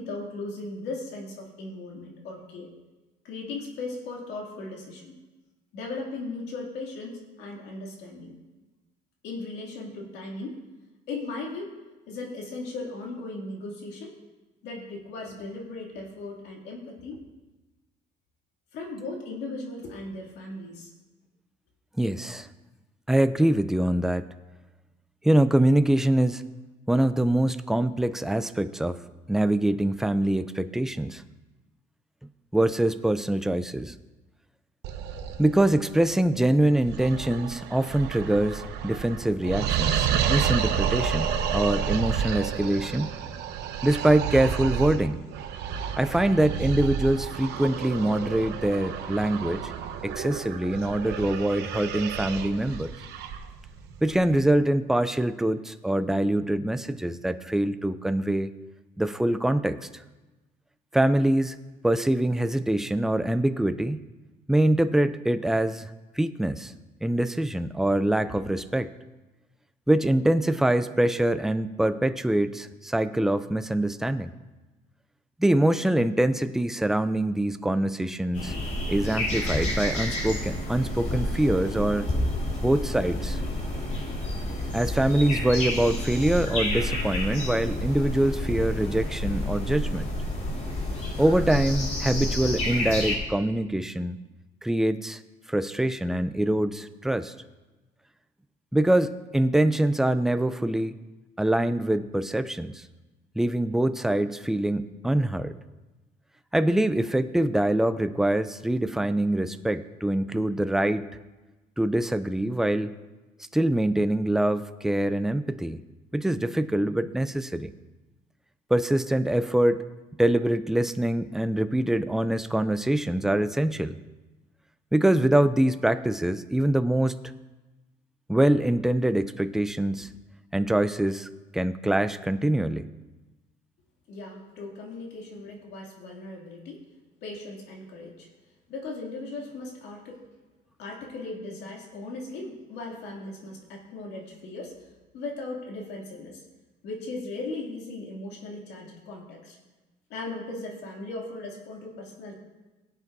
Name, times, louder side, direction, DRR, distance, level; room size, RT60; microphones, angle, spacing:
voice 1, 0.0-2.7 3.2-5.2 5.7-8.3 9.2-10.6 11.1-11.8 12.1-14.1 14.6-17.2 18.7-20.9 134.1-136.8 137.2-138.3 138.7-140.2 140.8-144.9 145.1-146.4 146.8-149.6 150.1-152.4, left 2 dB, 80° left, -1 dB, 2.6 m, -37 dB
voice 2, 22.0-22.5 23.1-24.3 25.2-26.4 26.9-29.0 29.3-31.2 32.5-34.0 35.4-43.1 43.8-45.2 46.0-49.7 50.0-52.9 54.0-58.5 59.0-59.9 60.9-61.6 61.8-64.1 64.5-65.9 66.2-66.7 67.0-68.9 69.9-74.3 75.4-78.5 78.9-82.1 82.6-83.4 84.7-90.1 91.2-94.2 94.6-95.2 95.5-97.3 98.7-101.0 101.4-102.8 103.4-105.6 106.5-111.1 111.8-112.9 113.5-115.8 116.1-117.7 118.7-119.8 120.2-124.0 124.9-127.2 128.3-130.1 130.5-131.3 131.5-132.9, right 1 dB, 5° right, 11 dB, 0.4 m, -24 dB
sound 1, 34.8-54.5, right 8 dB, 80° right, 0.8 m, -31 dB
sound 2, 78.3-93.2, left 1 dB, 45° left, 4.1 m, -29 dB
18.0 x 8.4 x 2.7 m, 1.1 s
cardioid pair, 110°, 17 cm